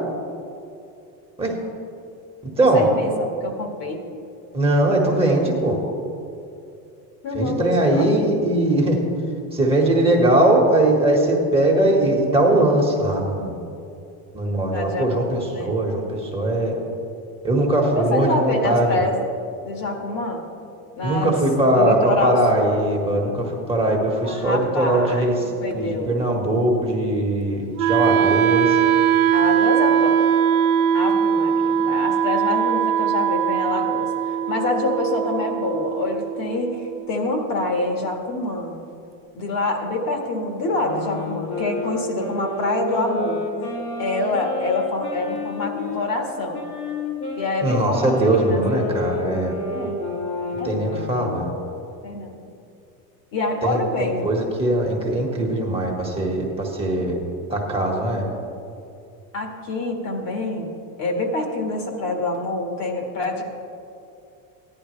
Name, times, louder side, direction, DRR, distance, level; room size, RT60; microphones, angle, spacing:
voice 1, 2.7-4.0 7.2-8.0 14.4-15.7 17.9-19.3 19.6-20.4 20.9-21.4 21.7-22.7 24.2-26.1 29.3-30.2 30.9-34.1 34.5-38.8 39.3-43.4 44.0-46.6 47.4-48.6 49.6-50.0 50.6-50.8 51.1-51.3 52.0-52.4 53.3-54.3 59.3-60.7 61.0-63.4, left 2 dB, 45° left, 2 dB, 1.8 m, -26 dB
voice 2, 4.5-5.8 7.3-9.0 9.5-13.6 14.3-16.7 17.4-19.1 21.0-25.4 25.7-28.8 47.6-49.6 50.6-51.5 53.6-57.2 57.5-58.2, right 1 dB, 10° right, -1 dB, 1.6 m, -20 dB
Wind instrument woodwind instrument, 27.8-37.8, right 9 dB, 70° right, 0.8 m, -21 dB
sound 1, 40.6-46.0 46.5-51.4, left 3 dB, 80° left, 2.9 m, -30 dB
14.5 x 10.5 x 3.3 m, 2.6 s
supercardioid pair, 115°, 45 cm